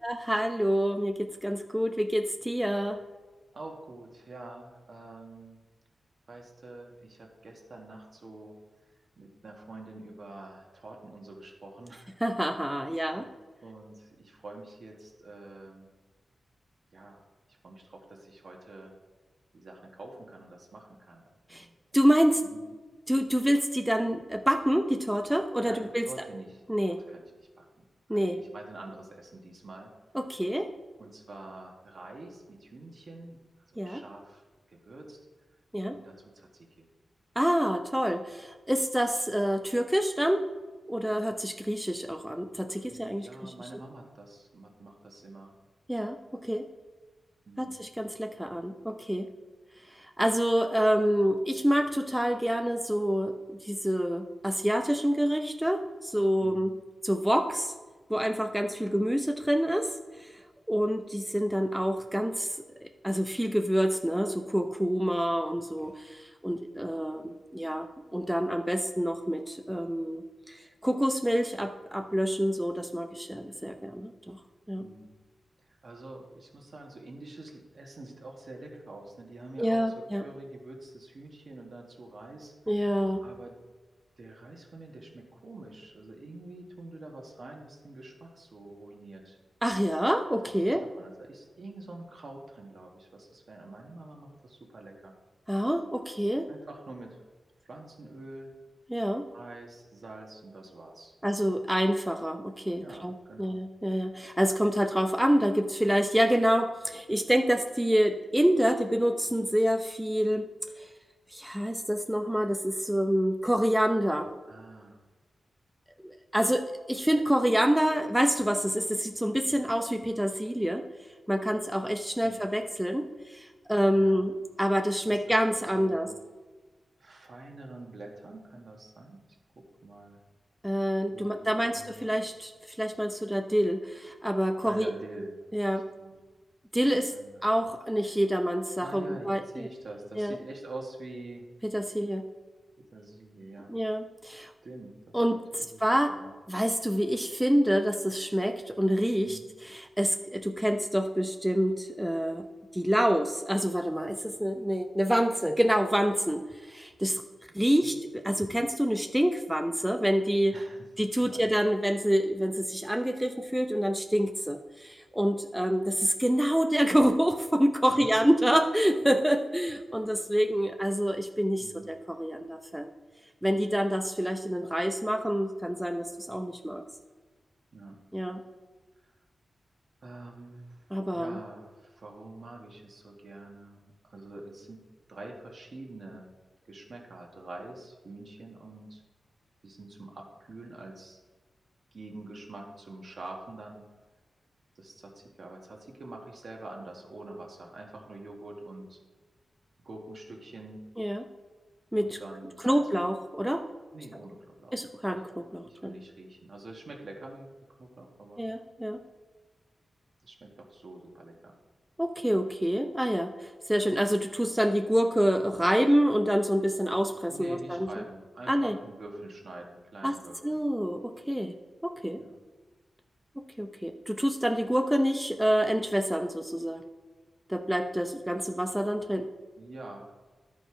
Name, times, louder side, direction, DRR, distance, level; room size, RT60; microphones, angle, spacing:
voice 1, 0.0-3.0 12.2-13.3 21.5-21.6 21.9-22.4 23.1-26.0 26.7-27.0 28.1-28.4 30.1-30.7 33.8-34.0 35.7-36.0 37.4-40.4 40.9-43.5 45.9-46.7 47.6-49.3 49.9-56.7 57.0-57.7 58.1-59.9 60.2-60.3 60.7-62.5 63.0-74.4 74.7-74.8 79.6-80.2 82.7-83.2 89.6-90.8 95.5-96.5 98.9-99.3 101.2-110.5 110.8-110.9 111.3-114.3 116.0-120.8 121.3-126.1 130.6-134.9 135.5-135.8 136.7-137.1 137.4-139.7 140.2-140.4 141.7-142.3 143.7-144.5 145.1-146.1 146.5-149.4 149.6-152.5 152.7-157.2 157.5-160.6 161.0-172.9 173.4-176.8 178.1-178.4 180.9-181.4 201.0-201.2 201.9-202.2 202.6-203.6 204.7-205.9 208.4-209.0 212.0-218.0 218.5-218.8 220.0-220.2 220.4-221.5 221.8-222.2 223.4-226.8 227.5-229.3, equal, 5° right, 4 dB, 0.7 m, -27 dB
voice 2, 3.5-5.6 6.3-8.6 9.2-12.1 12.9-13.3 13.6-15.9 16.9-17.2 17.6-18.9 19.5-22.0 22.4-22.6 25.6-26.6 27.1-27.7 28.1-29.9 31.0-33.4 33.7-35.2 35.9-36.9 42.7-45.5 47.5-47.8 56.4-56.7 58.8-59.0 64.9-65.2 74.8-75.1 75.7-82.9 83.2-83.6 84.2-89.4 90.6-95.2 96.5-97.2 97.6-98.5 99.3-101.1 102.8-103.6 114.5-115.0 122.2-122.4 123.9-124.2 125.1-125.2 125.7-126.1 127.0-129.2 129.6-130.2 131.1-132.3 134.6-135.3 135.7-136.1 136.8-137.4 138.8-141.4 142.9-143.7 144.6-145.2 145.5-146.3 149.2-149.5 157.8-158.0 160.5-160.9 161.2-161.5 167.8-168.1 171.6-171.9 177.7-178.0 180.0-184.8 185.1-186.3 186.7-189.0 189.6-191.2 191.9-193.8 194.8-199.0 199.8-200.8 201.9-203.1 203.9-204.8 205.6-208.4 210.2-211.6 217.3-220.7 222.2-222.4 229.6-230.1, right 2 dB, 60° right, 0 dB, 1.8 m, -46 dB
11.0 x 5.2 x 5.0 m, 1.3 s
cardioid pair, 50°, 0 cm